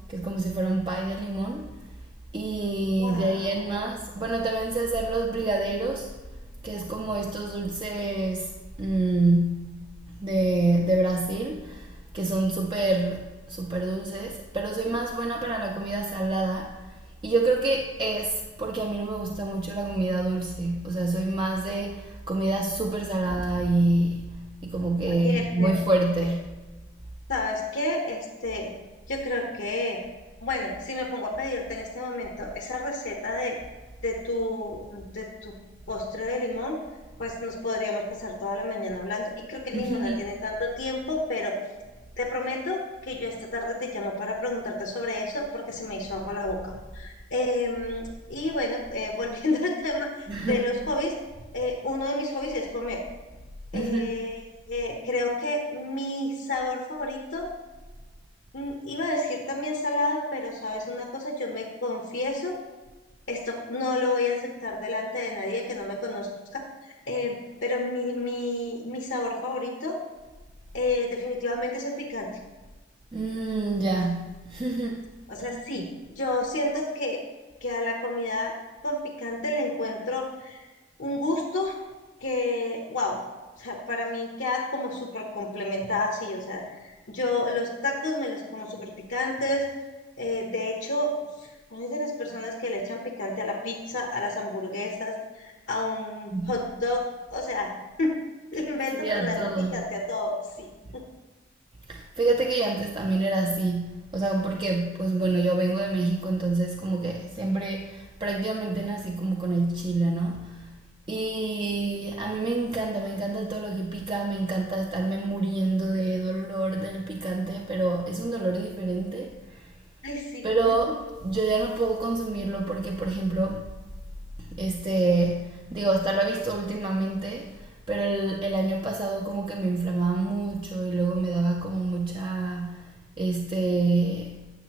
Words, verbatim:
que es como si fuera un pie de limón. Y wow. de ahí en más, bueno, también sé hacer los brigadeiros, que es como estos dulces mmm, de, de Brasil, que son súper, súper dulces, pero soy más buena para la comida salada. Y yo creo que es porque a mí no me gusta mucho la comida dulce, o sea, soy más de comida súper salada y, y como que Oye, muy fuerte. ¿Sabes qué? Este, yo creo que, bueno, si me pongo a pedirte en este momento esa receta de, de, tu, de tu postre de limón, pues nos podríamos pasar toda la mañana hablando, y creo que ninguna uh-huh. tiene tanto tiempo, pero te prometo que yo esta tarde te llamo para preguntarte sobre eso porque se me hizo agua la boca. Eh, y bueno, eh, volviendo al tema de los hobbies, eh, uno de mis hobbies es comer. Eh, eh, creo que mi sabor favorito, iba a decir también salada, pero sabes una cosa, yo me confieso, esto no lo voy a aceptar delante de nadie que no me conozca, eh, pero mi, mi, mi sabor favorito eh, definitivamente es el picante. Mm, ya. O sea, sí, yo siento que, que a la comida con picante le encuentro un gusto que, wow, o sea, para mí queda como súper complementada así, o sea, yo los tacos me los como súper picantes, eh, de hecho, soy de las personas que le echan picante a la pizza, a las hamburguesas, a un hot dog, o sea, invento ponerle picante a todo, sí. Fíjate que yo antes también era así, o sea, porque, pues bueno, yo vengo de México, entonces como que siempre prácticamente nací como con el chile, ¿no? Y a mí me encanta, me encanta todo lo que pica, me encanta estarme muriendo de dolor del picante, pero es un dolor diferente. Ay, sí. Pero yo ya no puedo consumirlo porque, por ejemplo, este, digo, hasta lo he visto últimamente, pero el, el año pasado como que me inflamaba mucho y luego me daba como mucha, este,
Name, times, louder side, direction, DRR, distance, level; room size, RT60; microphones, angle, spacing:
voice 1, 0.1-1.8 2.3-6.2 6.6-9.8 10.2-16.9 17.2-26.6 39.7-40.2 50.3-50.7 53.7-54.1 73.1-75.0 75.4-75.9 96.3-96.6 98.5-98.6 98.9-99.9 101.9-110.7 111.1-119.7 120.4-123.7 124.4-134.5, right 2 dB, 25° right, 1 dB, 0.5 m, -27 dB
voice 2, 3.0-3.6 25.1-25.7 27.3-28.7 29.1-30.0 30.4-33.6 34.0-35.6 35.9-36.8 37.2-41.6 42.2-51.1 51.5-53.0 53.7-57.5 58.5-62.5 63.3-69.9 70.7-72.3 75.3-77.2 77.6-78.5 78.8-80.6 81.0-81.8 82.2-83.2 83.6-89.7 90.2-97.0 97.3-97.7 98.0-98.1 98.5-101.0 120.0-120.5, left 2 dB, 75° left, 0 dB, 1.1 m, -30 dB
9.3 x 7.0 x 3.0 m, 1.2 s
head